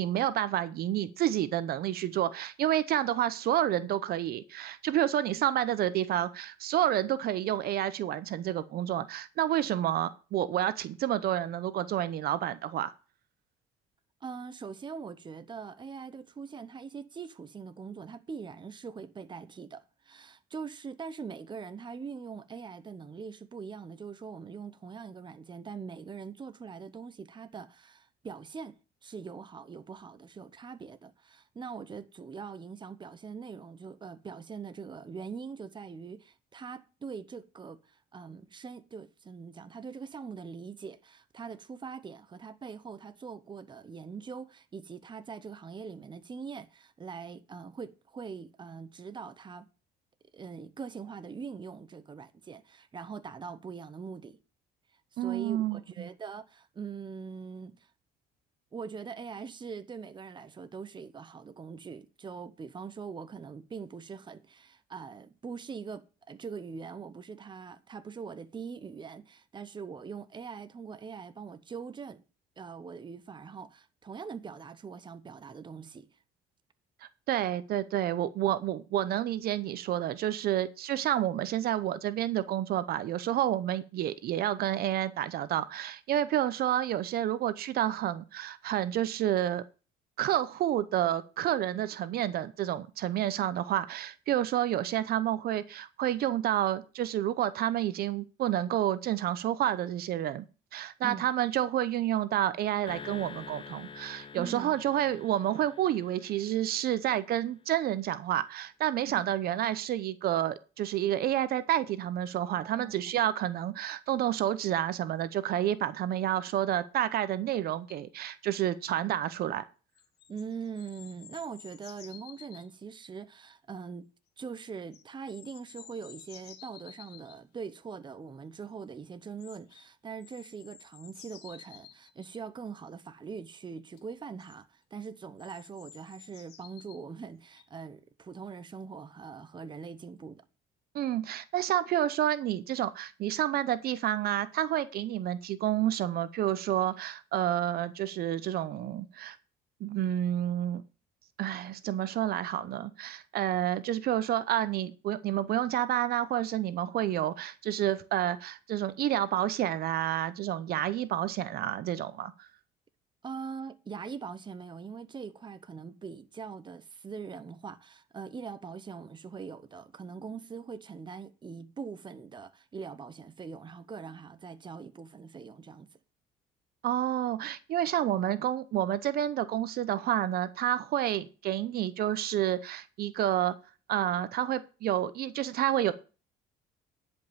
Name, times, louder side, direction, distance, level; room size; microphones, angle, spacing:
voice 1, 0.0-12.9 55.2-56.1 77.0-89.6 90.2-100.4 100.7-119.6 140.9-149.4 149.8-150.8 151.4-162.5 176.8-183.5 183.9-185.9, right 12 dB, 65° right, 0.7 m, -29 dB
voice 2, 14.2-49.7 50.3-54.4 54.9-57.9 58.7-72.2 72.6-76.2 101.0-101.2 104.3-104.7 109.1-109.4 112.5-112.9 120.3-124.1 124.4-140.4 163.2-175.9, right 6 dB, 25° right, 0.9 m, -42 dB
sound 1, 102.9-107.3, left 6 dB, 30° left, 0.7 m, -47 dB
sound 2, 117.9-118.0 120.0-122.7 124.9-127.4 129.4-129.8 130.2-132.4 134.0-134.1 134.4-134.5 135.4-137.0 137.5-137.6, left 9 dB, 75° left, 1.7 m, -52 dB
10.5 x 5.4 x 7.0 m
cardioid pair, 110°, 17 cm